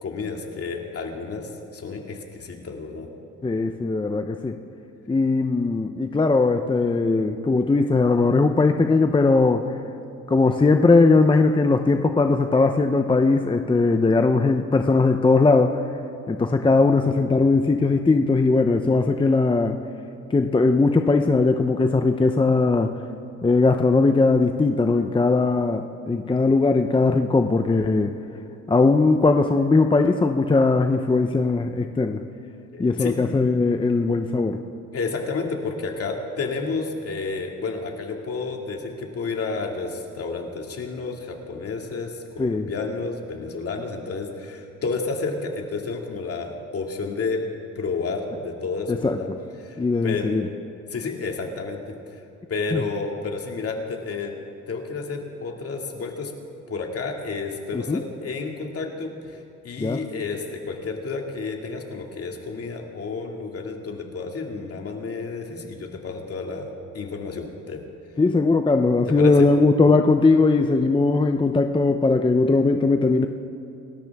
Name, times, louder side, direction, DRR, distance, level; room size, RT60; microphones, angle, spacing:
voice 1, 0.0-3.1 32.7-33.2 34.9-47.4 47.8-49.3 49.6-50.4 50.9-52.0 52.5-54.3 54.7-56.3 56.7-67.8 69.2-69.5, left 4 dB, 50° left, 2 dB, 2.3 m, -31 dB
voice 2, 3.4-4.6 5.1-9.6 10.3-15.8 16.3-19.8 20.3-22.9 23.4-28.1 28.7-32.2 32.8-34.6 42.4-42.7 48.9-49.4 49.8-50.5 52.7-52.8 57.7-58.0 59.8-60.0 68.2-73.3, left 3 dB, 15° left, 6 dB, 0.7 m, -19 dB
28.0 x 13.5 x 3.6 m, 2.8 s
cardioid pair, 95°, 29 cm